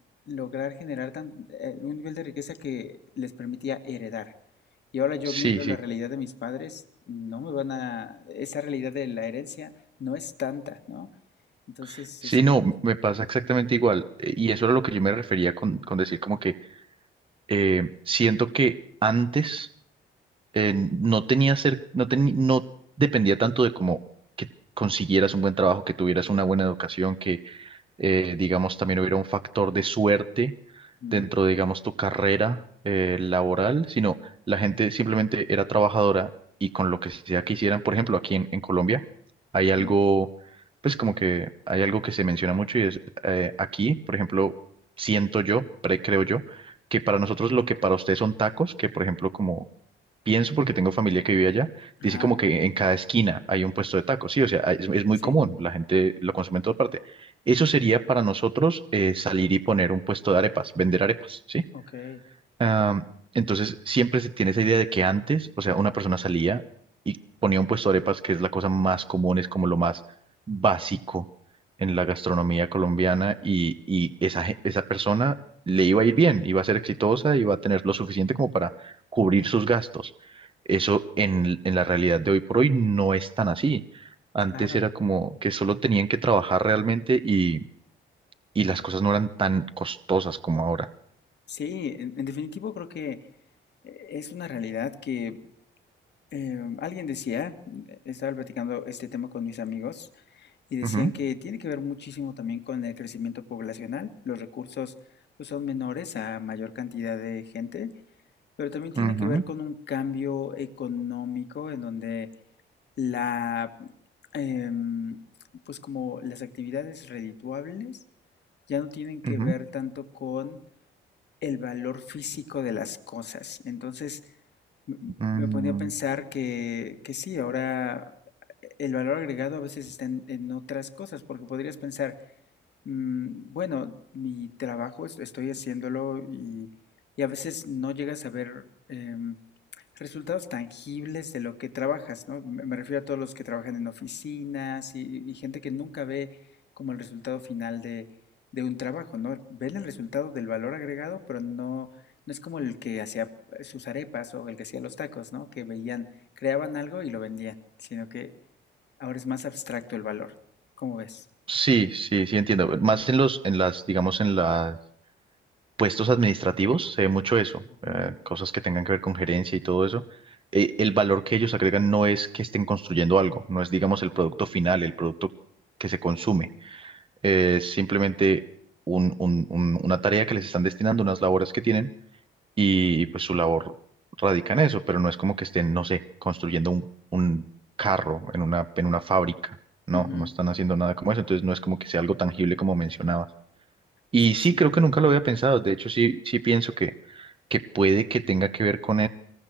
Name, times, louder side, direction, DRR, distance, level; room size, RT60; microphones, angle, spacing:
voice 1, 0.3-4.3 4.9-9.7 10.0-11.1 11.8-12.4 31.0-31.3 39.8-40.0 52.0-52.3 55.2-55.4 61.7-62.2 84.5-84.8 91.5-93.2 93.8-95.4 96.3-104.9 105.4-107.9 108.6-112.3 113.0-113.9 114.3-115.2 115.7-118.0 118.7-120.6 121.4-124.2 124.9-128.1 128.8-132.2 132.9-136.7 137.2-139.4 140.0-146.4 146.8-148.1 148.5-151.9 152.3-156.1 156.4-158.3 159.0-160.3 160.8-161.3 167.8-168.1 189.9-190.3 194.5-194.8, left 8 dB, 60° left, 8 dB, 2.2 m, -33 dB
voice 2, 5.3-5.8 11.8-16.5 17.5-19.7 20.5-22.6 23.0-24.0 24.4-24.5 24.8-36.3 36.6-39.0 39.5-40.3 40.8-43.0 43.2-44.5 45.0-49.6 50.3-61.7 62.0-62.1 62.6-63.1 63.3-66.6 67.1-67.2 67.4-70.0 70.5-71.2 71.8-75.4 75.7-84.1 84.3-87.6 88.5-90.9 100.8-101.1 109.0-109.4 119.2-119.5 125.2-125.9 161.5-164.8 165.8-175.3 175.8-178.4 178.9-181.9 182.6-183.7 184.2-186.9 187.1-187.4 187.8-189.6 189.9-193.3 194.1-199.1, right 4 dB, 25° right, 11 dB, 1.0 m, -24 dB
24.0 x 19.0 x 7.7 m, 0.64 s
cardioid pair, 90°, 20 cm